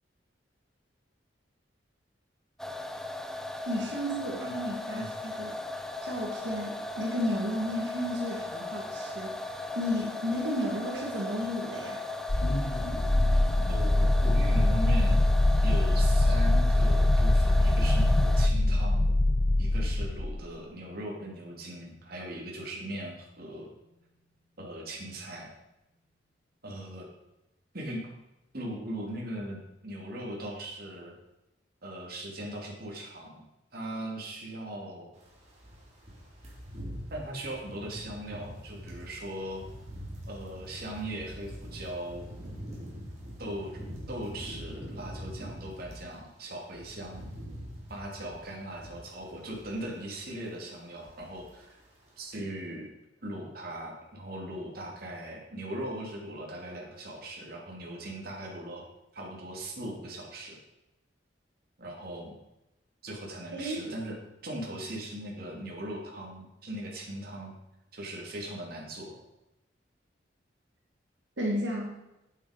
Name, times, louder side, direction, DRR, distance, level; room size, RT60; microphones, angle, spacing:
sound 1, 2.6-18.5, left 2 dB, 5° left, 0.6 m, -37 dB
voice 1, 3.7-5.6 6.0-12.0 63.5-63.8 71.4-71.9, equal, 85° right, -1 dB, 2.2 m, -33 dB
sound 2, 12.3-20.5, left 1 dB, 45° left, 0.8 m, -23 dB
voice 2, 13.7-15.2 15.6-19.1 19.6-23.7 24.6-25.5 26.6-27.1 27.7-28.0 28.5-31.1 31.8-33.4 33.7-35.1 37.1-39.7 40.3-42.3 43.4-43.8 44.1-47.2 47.9-51.7 52.2-52.9 53.2-58.8 59.1-60.6 61.8-62.4 63.0-64.2 64.4-67.5 67.9-69.2, right 1 dB, 55° right, -1 dB, 2.6 m, -39 dB
sound 3, 35.2-46.1 46.5-49.9 50.2-50.4 50.7-51.6 51.8-52.0, equal, 40° right, 3.4 m, -44 dB
9.2 x 9.0 x 5.0 m, 0.92 s
head